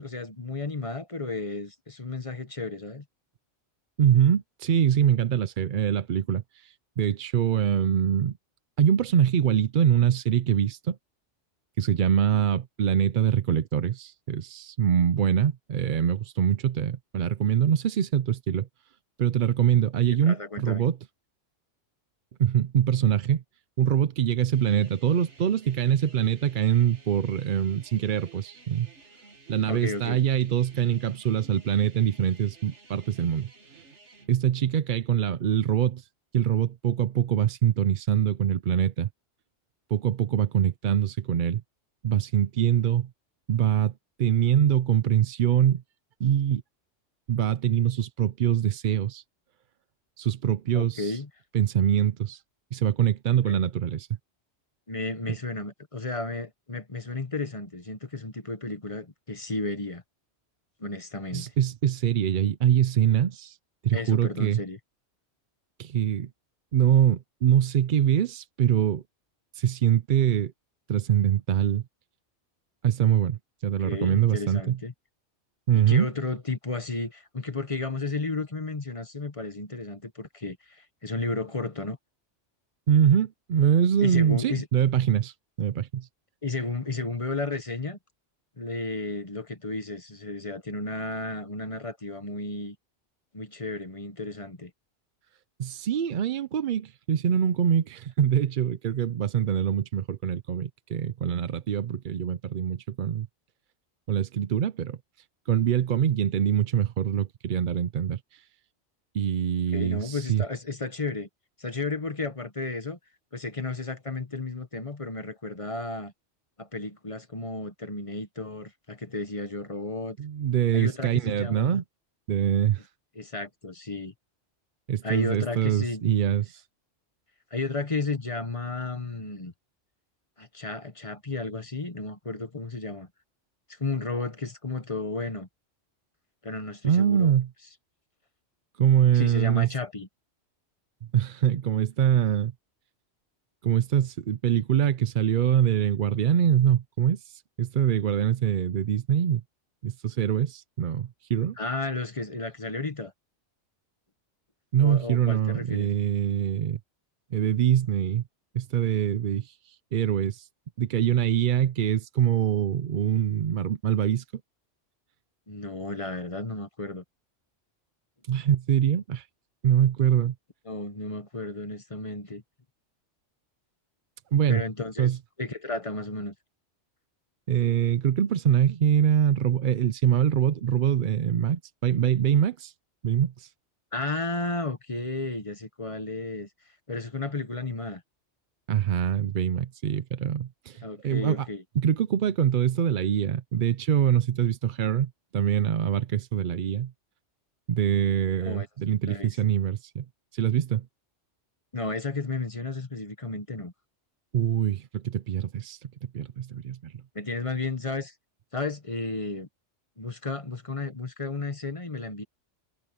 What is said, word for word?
O sea, es muy animada, pero es, es un mensaje chévere, ¿sabes? Ujú. Sí, sí, me encanta la, serie, eh, la película. De hecho, em, hay un personaje igualito en una serie que he visto que se llama Planeta de Recolectores. Es mm, buena, eh, me gustó mucho, te me la recomiendo. No sé si sea tu estilo, pero te la recomiendo. Ahí ¿Qué hay un trata? Cuéntame. robot, un personaje, un robot que llega a ese planeta. Todos los, todos los que caen en ese planeta caen por em, sin querer, pues. La nave Ok, ok. estalla y todos caen en cápsulas al planeta en diferentes partes del mundo. Esta chica cae con la, el robot y el robot poco a poco va sintonizando con el planeta, poco a poco va conectándose con él, va sintiendo, va teniendo comprensión y va teniendo sus propios deseos, sus Ok. propios pensamientos y se va conectando con la Me, naturaleza. me, me suena, me- o sea, me, me, me suena interesante. Siento que es un tipo de película que sí vería, Es, honestamente. es, es serie y hay, hay escenas, te Eso, juro perdón, que, serie. que no, no sé qué ves, pero se siente trascendental. Ah, está muy bueno, ya te Ok, lo recomiendo bastante. interesante. ¿Y qué Ujú. otro tipo así? Aunque porque digamos ese libro que me mencionaste me parece interesante porque es un libro corto, ¿no? Ujú. Es, Y mm, según, y, sí, se- nueve páginas, nueve páginas. y según, y según veo la reseña, le- lo que tú dices, o sea, tiene una, una narrativa muy, muy chévere, muy interesante. Sí, hay un cómic, le hicieron un cómic. De hecho, creo que vas a entenderlo mucho mejor con el cómic que con la narrativa, porque yo me perdí mucho con, con la escritura, pero con vi el cómic y entendí mucho mejor lo que querían dar a entender. Ok, Y no, pues está, sí, es- está chévere. Está chévere porque aparte de eso, pues sé que no es exactamente el mismo tema, pero me recuerda a, a películas como Terminator, la que te decía yo, Robot. de Hay otra que se Skynet, llama... ¿no? De Exacto, sí. Hay estos, de otra que estos se, I As. hay otra que se llama mm, Acha- Chapi, algo así, no me acuerdo cómo se llama. Es como un robot que es como todo bueno, pero no estoy seguro. Ah, como Sí, se en, llama es- Chapi. como esta como esta s- película que salió de Guardianes, no, ¿cómo es? Esta de Guardianes de, de Disney, estos héroes, no, Hero, Ah, los que, la que sale ahorita. ¿O, no, o Hero cuál te no, refieres? eh, eh, de Disney, esta de, de héroes, de que hay una I A que es como un mar- malvavisco. No, la verdad no me acuerdo. ¿En serio? Ay, no me acuerdo. No, no me acuerdo honestamente. Pero Bueno, entonces, pues ¿de qué trata más o menos? eh, creo que el personaje era, robo- eh, él se llamaba el robot, robot eh, Max, Bay, Bay- Baymax, Baymax. Ah, ok, ya sé cuál es. Pero eso es una película animada. Ajá, Baymax, sí, pero Ok, eh, ah, ok. ah, creo que ocupa con todo esto de la I A. De hecho, no sé si te has visto Her, también a- abarca esto de la I A, No, de, esa de sí la no la he inteligencia visto. universal. ¿Sí la has visto? No, esa que me mencionas específicamente no. Uy, lo que te pierdes, lo que te pierdes, deberías verlo. Me tienes más bien, ¿sabes? ¿Sabes? Eh, busca, busca una, busca una escena y me la envías.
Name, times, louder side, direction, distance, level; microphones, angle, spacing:
voice 1, 0.0-3.0 20.2-20.8 29.7-30.2 50.7-51.3 53.5-53.6 54.9-60.0 60.8-61.5 63.9-64.8 73.8-74.9 75.7-82.0 84.0-84.7 86.4-88.0 88.6-92.7 93.3-94.7 109.7-111.3 111.6-113.0 113.3-116.1 116.6-120.2 120.7-121.8 123.1-124.1 125.0-126.1 127.5-129.5 130.4-133.1 133.7-135.5 136.4-137.3 139.1-140.1 151.6-153.1 154.8-155.9 165.5-167.0 170.6-172.4 174.5-175.1 175.4-176.3 183.9-186.5 186.9-188.0 190.8-191.6 198.4-198.7 199.0-199.3 201.7-203.7 207.1-208.1 208.5-209.5 210.0-212.2, left 3 dB, 30° left, 1.4 m, -33 dB
voice 2, 4.0-8.3 8.8-11.0 11.8-18.7 19.2-21.0 22.4-23.4 23.8-28.9 29.5-33.5 34.3-36.1 36.3-39.1 39.9-41.6 42.0-43.1 43.5-43.9 44.2-45.8 46.2-46.6 47.3-49.2 50.2-51.2 51.5-52.4 52.7-54.1 61.3-63.6 63.8-64.6 65.8-66.3 66.7-69.0 69.5-70.5 70.9-71.8 72.8-74.8 75.7-76.1 82.9-86.1 95.6-103.3 104.1-105.0 105.5-108.4 109.1-110.4 120.2-121.8 122.3-122.9 124.9-126.6 136.8-137.5 138.8-139.7 141.1-142.5 143.6-149.4 149.8-151.6 154.7-156.8 157.3-158.2 158.5-160.5 160.8-164.2 168.3-169.3 169.6-170.3 174.3-174.6 175.0-175.2 177.5-182.7 183.0-183.5 188.7-191.5 191.8-196.9 197.7-200.0 200.3-200.9 204.3-205.9 206.1-206.9, right 9 dB, 55° right, 0.6 m, -24 dB
sound 1, 24.5-34.3, right 3 dB, 80° right, 2.4 m, -54 dB
omnidirectional pair, 1.2 m